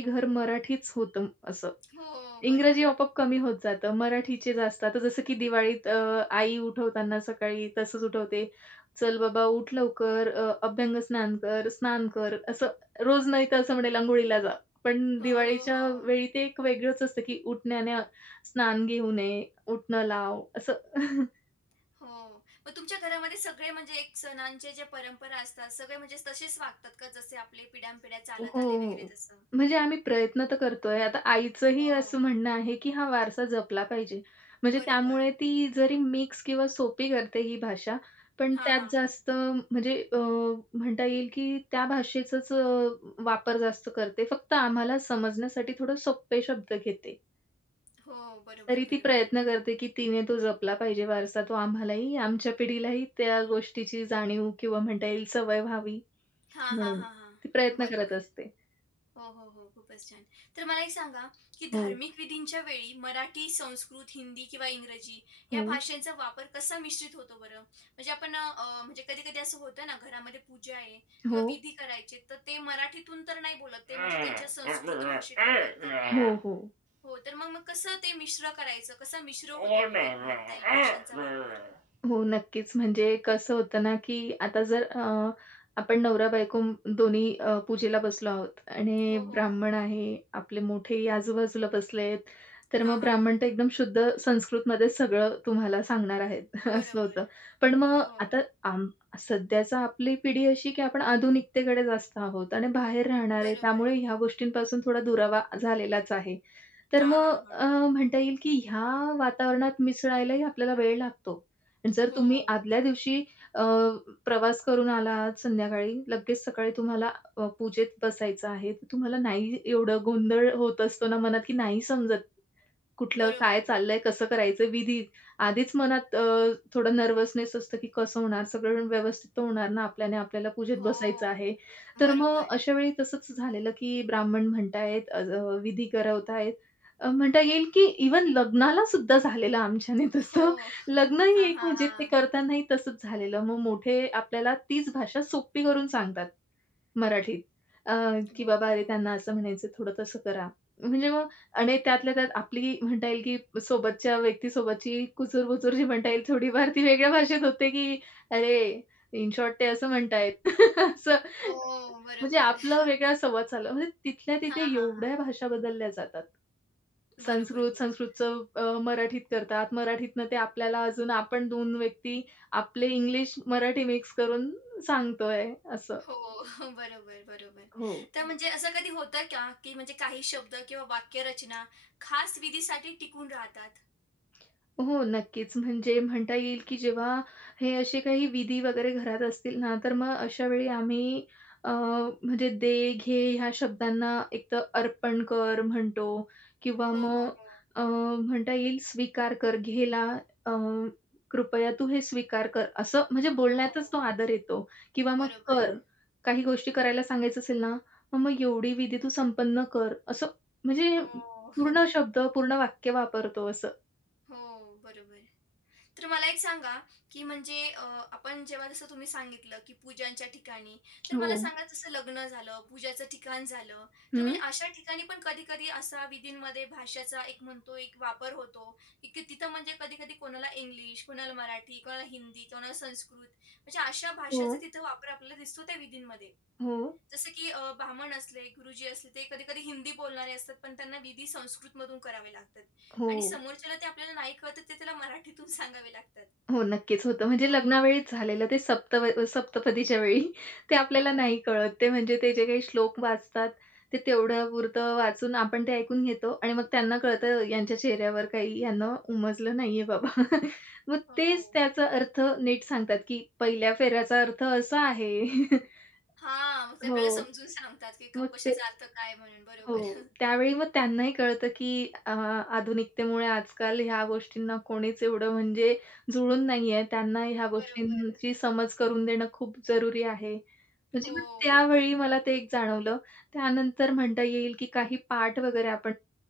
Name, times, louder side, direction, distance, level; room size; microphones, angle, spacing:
voice 1, 0.0-1.7 2.4-12.7 13.0-14.6 14.8-21.3 28.4-29.1 29.5-38.0 38.4-47.1 48.7-56.0 56.7-57.0 57.5-58.2 61.7-61.9 65.5-65.8 71.2-71.5 76.1-76.7 82.0-106.4 106.9-111.4 111.8-114.0 114.3-122.2 123.0-136.5 137.0-146.3 147.0-147.4 147.9-150.5 150.8-158.8 159.1-161.5 162.2-166.2 167.2-172.2 172.5-176.0 177.7-178.0 184.8-197.3 197.7-200.2 200.5-200.9 201.3-205.8 206.2-207.8 208.1-210.3 210.6-211.1 211.6-213.7 221.1-221.5 224.1-224.4 234.3-234.6 236.6-236.9 243.0-243.3 246.5-253.5 253.9-265.9 266.8-267.2 268.1-268.5 269.7-280.4 280.9-285.9, equal, 10° left, 0.5 m, -28 dB
voice 2, 1.9-2.7 15.2-16.1 22.0-29.4 31.7-32.2 34.7-35.3 38.5-39.0 48.0-48.9 56.5-57.4 57.7-58.2 59.1-75.9 77.0-81.5 89.1-89.7 92.8-93.4 96.6-97.2 97.9-98.4 103.3-104.0 107.0-107.6 112.1-112.6 123.1-123.6 130.7-131.5 131.9-132.5 140.2-140.9 141.3-142.1 148.3-148.8 161.4-162.9 164.5-165.1 167.2-167.8 176.0-183.7 196.9-197.6 203.5-203.9 205.1-205.6 211.0-211.8 214.3-215.3 215.7-236.3 237.1-242.5 242.8-246.2 247.5-247.9 251.0-251.2 261.1-261.5 266.2-270.1 277.6-278.2 281.0-281.5, left 4 dB, 55° left, 1.6 m, -39 dB
sound 1, 73.9-76.3 79.5-81.7, right 4 dB, 35° right, 0.6 m, -29 dB
4.9 x 3.2 x 2.8 m
head